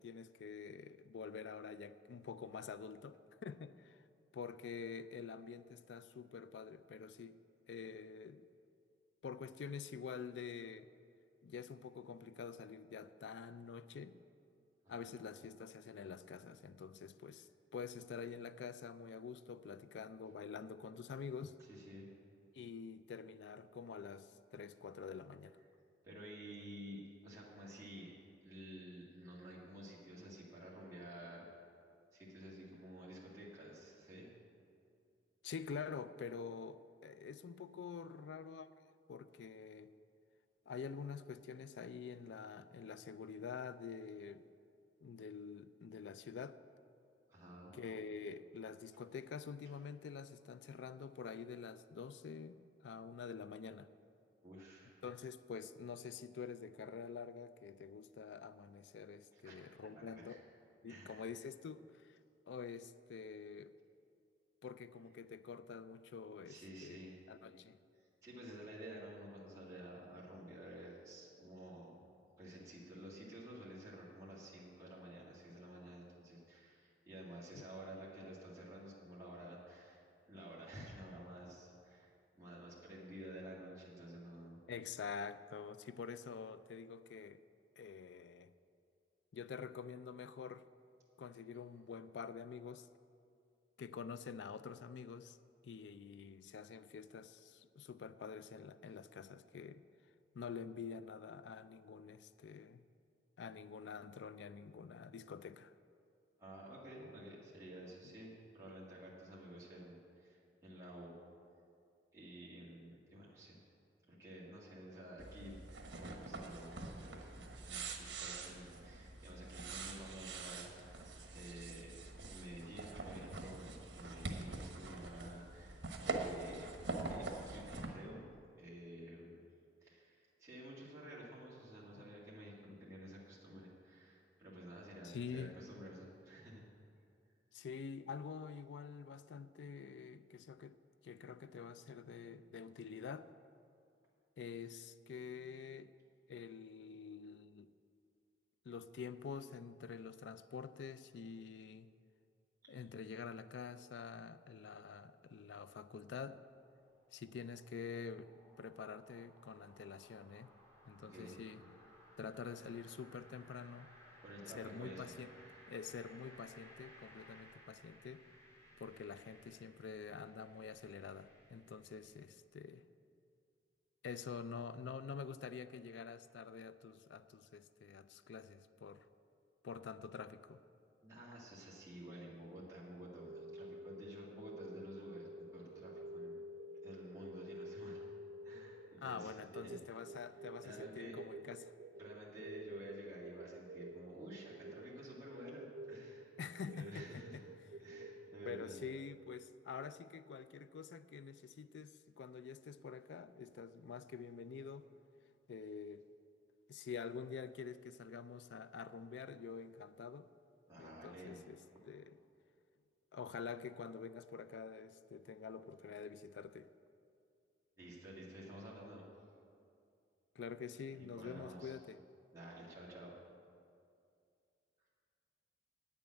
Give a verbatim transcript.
tienes que volver ahora ya un poco más adulto, porque el ambiente está súper padre, pero sí, eh, por cuestiones igual de, ya es un poco complicado salir ya tan noche. A veces las fiestas se hacen en las casas, entonces pues puedes estar ahí en la casa muy a gusto, platicando, bailando con tus amigos Sí, sí. y terminar como a las tres cuatro de la mañana. Pero y, o sea, como así, l- no, no hay como sitios así para rumbear, sitios así como discotecas, ¿sí? Sí, claro, pero eh, es un poco raro ahora porque hay algunas cuestiones ahí en la, en la seguridad de, del- de la ciudad Ajá. que las discotecas últimamente las están cerrando por ahí de las doce a una de la mañana. Ush. Entonces, pues no sé si tú eres de carrera larga que te gusta amanecer este rumbeando, y como dices tú, o este, porque como que te corta mucho Sí, este la sí. noche. Sí, pues esa es la idea, ¿no? Uno cuando sale a, a rumbear es como, pues el sitio, los sitios los suelen cerrar como a las cinco de la mañana, seis de la mañana, entonces, y además esa hora en la que lo están cerrando es como la hora, la hora, la hora más, más, más prendida de la noche, entonces no, Exacto, sí, por eso te digo que eh, yo te recomiendo mejor conseguir un buen par de amigos que conocen a otros amigos y, y se hacen fiestas súper padres en la- en las casas que no le envidian nada a ningún este a ninguna antro ni a ninguna discoteca. ah, ok, ok, sería eso, sí, probablemente haga tus amigos en, en la U, y, y bueno, sí, porque no sé, o sea, aquí no me gusta, no me gusta mucho como esas cosas en, digamos, aquí en Colombia cuando uno va eh, en Medellín, por ejemplo, en Medellín es como una eh, distrito, creo. eh, sí, hay muchos farreros famosos, o sea, no sabía que en México no tenían esa costumbre, pero pues nada, sería, sería Sí, acostumbrarse. sí, algo igual bastante que, sea que, que creo que te va a ser de, de utilidad es que el, los tiempos entre los transportes y entre llegar a la casa, la, la facultad, sí tienes que prepararte con antelación, ¿eh? Entonces Que sí, tratar de salir súper temprano, por el ser tráfico muy y eso. paciente, eh, ser muy paciente, completamente paciente, porque la gente siempre anda muy acelerada. Entonces, este... Eso no, no, no me gustaría que llegaras tarde a tus, a tus, este, a tus clases por, por tanto tráfico. Nada, eso es así, igual en Bogotá, en Bogotá, uf, el tráfico, de hecho, Bogotá es de los lugares con peor tráfico en, en el mundo, si no estoy mal. Ah, bueno, Entonces, entonces te vas a, te vas a sentir como en realmente, casa. realmente yo voy a llegar y voy a sentir como, uff, acá el tráfico es súper bueno. Pero, la Pero verdad, sí, pues ahora sí que cualquier cosa que necesites cuando ya estés por acá, estás más que bienvenido. Eh, si algún día quieres que salgamos a, a rumbear, yo encantado. Entonces, vale. este, ojalá que cuando vengas por acá, este, tenga la oportunidad de visitarte. Listo, listo, estamos hablando. Claro que sí, Y nos vemos, cuadramos. cuídate. Dale, chao, chao.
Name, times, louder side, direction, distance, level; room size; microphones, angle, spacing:
voice 1, 0.0-4.0 4.3-7.4 7.7-8.4 9.2-10.9 11.4-14.2 14.9-21.6 22.5-25.6 35.4-38.7 39.1-39.9 40.7-44.4 45.0-46.6 47.7-53.9 55.0-60.4 60.8-62.2 62.5-63.7 64.6-67.8 77.5-77.6 80.8-80.9 84.7-87.4 87.8-88.5 89.3-90.6 91.2-92.9 93.8-95.4 95.6-99.8 100.3-102.9 103.4-105.7 107.1-107.2 108.0-108.1 108.6-108.7 131.9-132.1 135.0-135.6 137.5-140.8 141.0-143.3 144.4-145.9 146.3-147.7 148.7-151.9 152.7-156.4 157.1-158.3 158.6-160.5 160.9-161.8 162.2-163.9 164.5-165.3 165.7-168.3 168.8-172.9 174.0-179.1 179.6-180.6 189.0-191.7 196.4-197.4 198.4-204.9 205.5-206.1 206.7-210.3 210.8-211.6 211.9-212.2 213.1-216.7 220.4-222.0, left 6 dB, 75° left, 0.4 m, -47 dB
voice 2, 21.7-22.1 26.0-28.1 28.4-31.5 32.1-34.3 47.3-47.8 54.4-55.0 59.3-60.4 60.9-61.2 66.5-67.2 68.2-72.0 72.4-84.6 106.4-111.2 112.1-113.6 114.1-115.6 115.9-122.0 122.2-126.8 127.0-128.3 128.6-129.4 129.8-136.7 161.0-161.4 164.2-165.1 181.0-186.4 186.8-188.0 188.4-189.8 190.6-191.2 192.0-196.3 196.8-197.5 197.8-198.8 210.7-211.4 217.8-219.1 220.9-221.7 222.3-223.2, equal, 20° right, 2.1 m, -52 dB
sound 1, 115.2-127.9, right 3 dB, 80° right, 1.2 m, -45 dB
long-sweep, 155.1-172.2, equal, 15° left, 2.3 m, -63 dB
sound 2, 183.2-199.4, right 1 dB, 55° right, 0.4 m, -51 dB
9.2 x 7.1 x 8.7 m
head